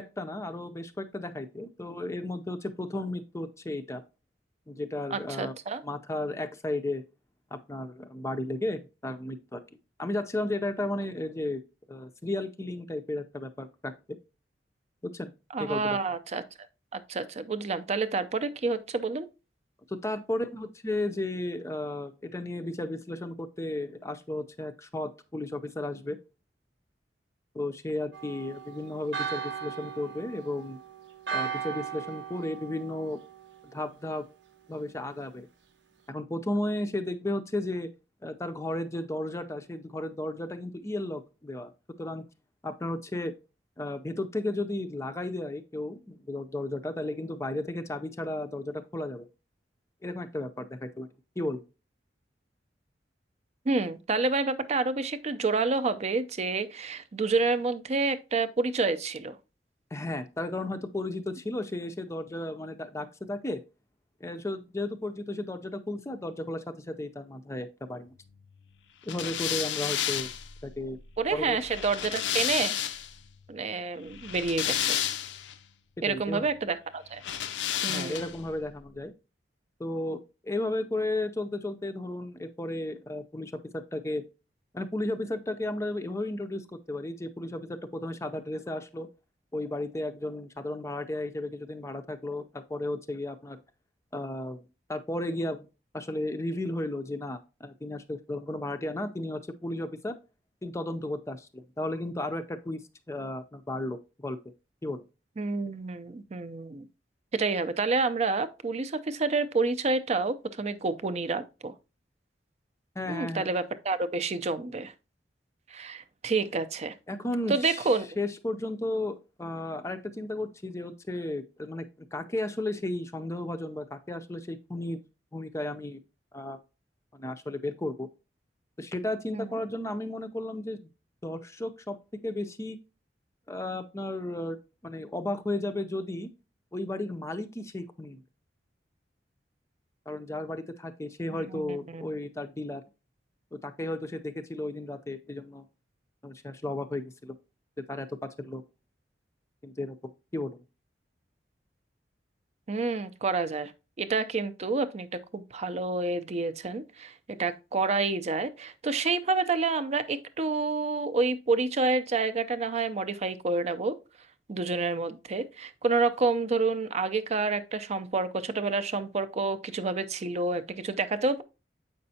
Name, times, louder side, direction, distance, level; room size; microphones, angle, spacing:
voice 1, 0.0-4.0 4.7-5.5 5.8-7.0 7.5-9.6 10.0-11.6 11.9-13.9 15.0-15.3 15.6-15.8 19.9-26.2 27.5-30.8 31.3-33.2 33.7-34.2 34.7-35.5 36.1-37.9 38.2-41.7 42.0-42.2 42.6-43.3 43.8-49.2 50.0-51.1 51.4-51.6 59.9-63.6 64.2-68.1 69.0-70.3 70.6-71.0 71.3-71.6 76.1-76.5 77.9-79.1 79.8-84.2 84.7-89.1 89.5-93.6 94.1-94.6 94.9-95.7 95.9-100.1 100.6-102.8 103.1-104.4 104.8-105.0 113.0-113.5 117.1-121.9 122.1-125.0 125.3-126.0 126.3-126.6 127.1-128.1 128.8-130.9 131.2-132.0 132.2-132.8 133.5-134.6 134.8-136.3 136.7-138.2 140.1-142.8 143.5-145.7 146.2-147.3 147.9-148.1 148.4-148.6 149.6-150.0 150.3-150.6, left 1 dB, 15° left, 0.5 m, -34 dB
voice 2, 5.1-5.8 15.5-16.4 16.9-19.3 53.7-59.4 71.2-72.7 73.5-75.0 76.0-77.2 77.8-78.2 105.4-106.9 107.3-111.7 113.1-114.9 115.7-116.9 117.5-118.1 129.3-129.5 141.3-142.0 152.7-153.7 154.0-164.0 164.5-171.4, right 3 dB, 40° right, 0.5 m, -29 dB
Church bell, 28.1-33.8, right 7 dB, 85° right, 0.8 m, -37 dB
sound 1, 69.1-73.2 74.1-75.5 77.2-78.4, left 10 dB, 90° left, 0.5 m, -31 dB
7.6 x 5.3 x 2.7 m
head